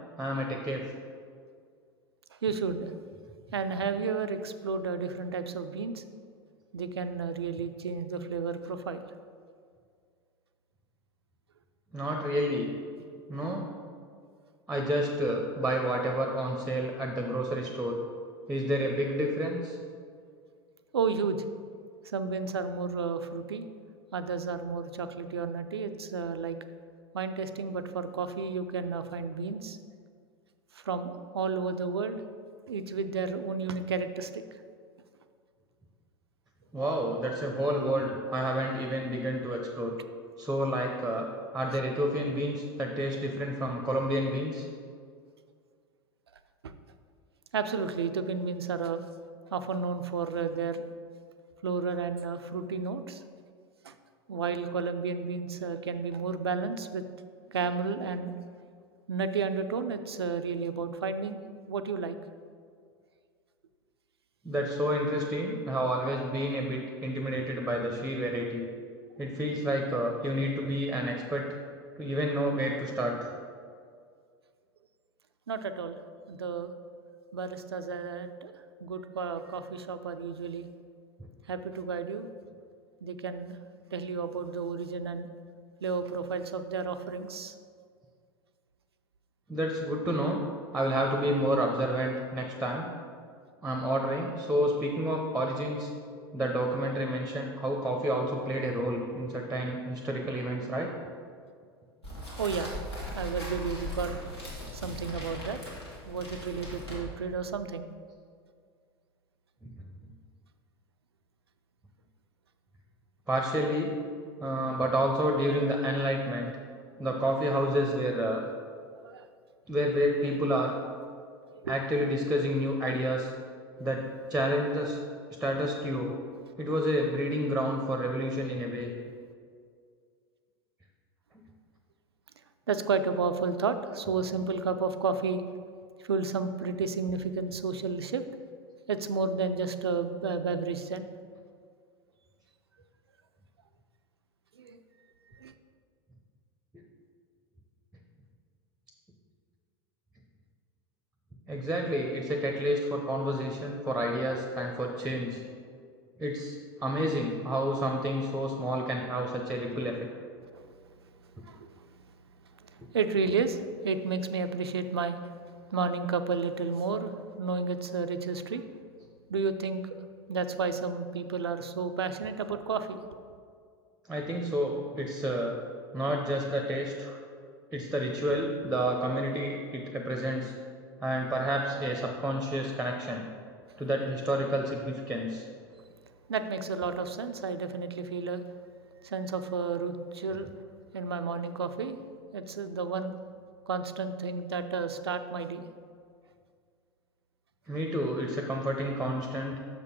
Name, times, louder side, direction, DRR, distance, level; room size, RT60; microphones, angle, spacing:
voice 1, 0.2-0.9 11.9-12.7 13.3-13.7 14.7-18.0 18.5-19.8 36.7-39.9 40.4-41.3 41.5-44.7 64.4-68.7 69.2-71.5 72.0-73.2 89.5-90.4 90.7-92.9 93.6-95.9 96.3-100.9 109.6-109.7 113.3-113.9 114.4-116.5 117.0-118.4 119.7-120.7 121.7-123.3 123.8-124.0 124.3-125.0 125.4-126.1 126.6-128.9 146.7-146.8 151.5-155.4 156.2-160.1 161.4-161.5 174.1-175.6 175.9-177.2 177.7-180.5 181.0-183.3 183.8-185.4 197.7-199.6, equal, 5° right, 2 dB, 0.7 m, -30 dB
voice 2, 2.4-2.9 3.5-6.0 6.7-9.0 20.9-21.4 22.1-23.6 24.1-26.6 27.1-29.8 30.7-32.2 32.7-34.4 46.6-46.7 47.5-49.1 49.5-50.9 51.6-53.2 53.8-53.9 54.3-57.0 57.5-58.3 59.1-61.4 61.7-62.2 75.5-76.0 76.3-76.7 77.3-80.7 81.5-82.3 83.0-83.6 83.9-85.3 85.8-87.5 102.4-102.8 103.1-104.2 104.7-105.6 106.1-107.9 119.0-119.3 120.2-120.3 121.5-121.7 132.7-135.4 136.0-138.2 138.9-141.1 144.6-144.8 145.3-145.5 160.5-160.6 161.4-161.7 162.6-165.3 165.7-168.6 169.3-169.8 170.3-173.0 186.3-188.4 189.0-190.5 190.9-192.0 192.3-193.1 193.7-195.7, right 5 dB, 80° right, 10 dB, 0.4 m, -32 dB
sound 1, 102.0-107.3, left 1 dB, 90° left, 1.7 m, -39 dB
6.4 x 5.2 x 4.4 m, 2.1 s
figure-of-eight pair, 80°, 13 cm